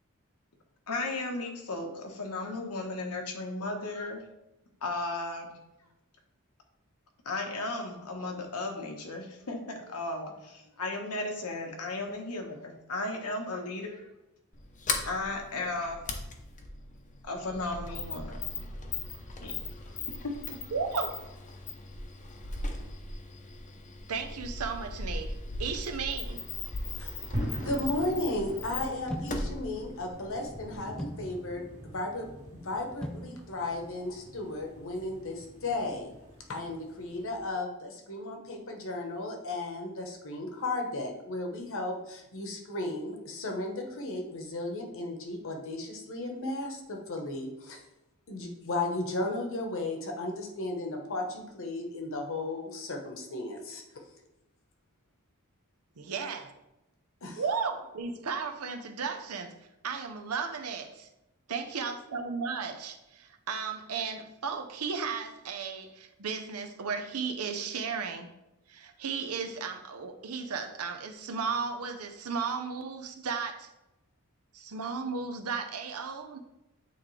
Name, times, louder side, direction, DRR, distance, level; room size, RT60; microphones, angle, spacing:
voice 1, 0.9-4.2 4.8-5.6 7.2-14.1 15.0-16.2 17.3-18.4 19.4-19.5, left 2 dB, 90° left, 3 dB, 1.1 m, -35 dB
Sliding door, 14.5-30.9, left 3 dB, 35° left, 0.7 m, -38 dB
voice 2, 20.7-21.3 24.1-25.3 25.6-26.4 56.0-56.5 57.4-59.6 59.8-61.1 61.5-68.3 68.7-73.7 74.5-76.4, right 5 dB, 80° right, 7 dB, 0.7 m, -35 dB
sound 1, 27.3-37.5, equal, 35° right, 1.7 m, -42 dB
voice 3, 27.6-32.3 32.5-36.1 36.5-47.8 48.3-53.8 57.2-57.4, left 2 dB, 60° left, 3 dB, 1.1 m, -35 dB
sound 2, 29.1-35.2, equal, 5° left, 0.3 m, -45 dB
8.5 x 3.7 x 3.2 m, 0.92 s
head